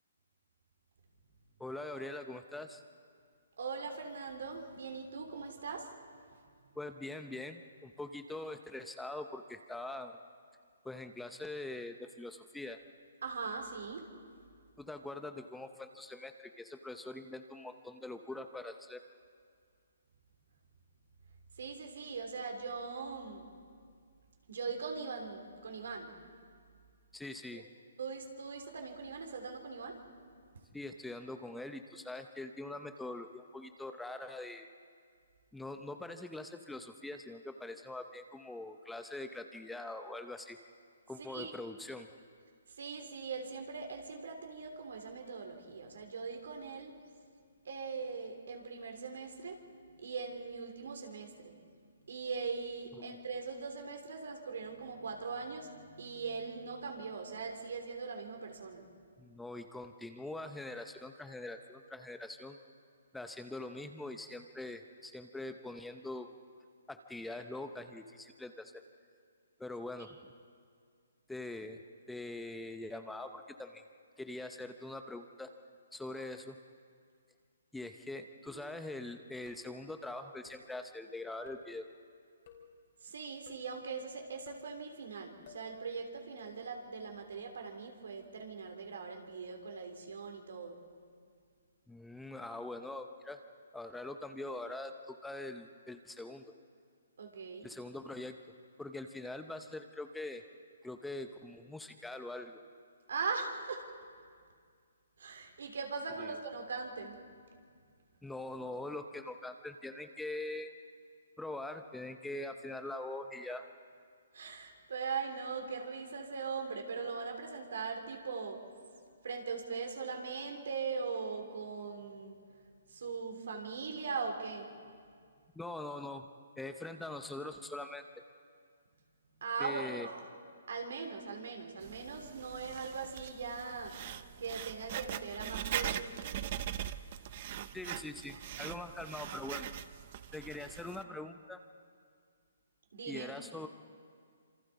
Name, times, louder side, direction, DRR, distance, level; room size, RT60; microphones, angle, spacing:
voice 1, 1.6-2.8 6.8-10.2 10.8-12.8 14.8-19.0 27.1-27.6 30.7-34.7 35.5-40.6 41.1-42.1 59.2-62.6 63.1-66.3 66.9-68.7 69.6-70.2 71.3-71.8 72.1-73.8 74.2-75.5 75.9-76.6 77.7-81.9 91.9-93.4 93.7-96.4 97.6-98.4 98.8-100.4 100.8-102.6 106.2-106.4 108.2-110.7 111.4-113.7 125.6-126.3 126.6-128.0 129.6-130.1 137.7-139.7 140.3-141.6 143.1-143.7, left 2 dB, 5° left, 7 dB, 0.7 m, -43 dB
voice 2, 3.6-5.9 13.2-14.1 21.6-23.5 24.5-26.1 27.5-27.6 28.0-30.0 41.2-41.5 42.8-46.9 47.6-49.6 50.0-51.5 52.1-58.9 70.0-70.1 83.0-90.8 97.2-97.7 103.1-103.9 105.2-107.2 114.3-118.6 119.2-122.4 122.9-124.7 129.4-130.2 130.7-134.0 134.4-136.2 142.9-143.3, right 5 dB, 70° right, 4 dB, 3.2 m, -40 dB
sound 1, 78.5-78.9 79.5-79.9 80.5-80.8 81.5-81.8 82.5-82.8 83.5-83.7 84.5-84.7 85.5-85.7, left 6 dB, 45° left, 3.8 m, -55 dB
Writing, 131.8-141.0, right 11 dB, 40° right, 0.6 m, -41 dB
27.0 x 25.5 x 4.2 m, 2.1 s
hypercardioid pair, 155°, 0 cm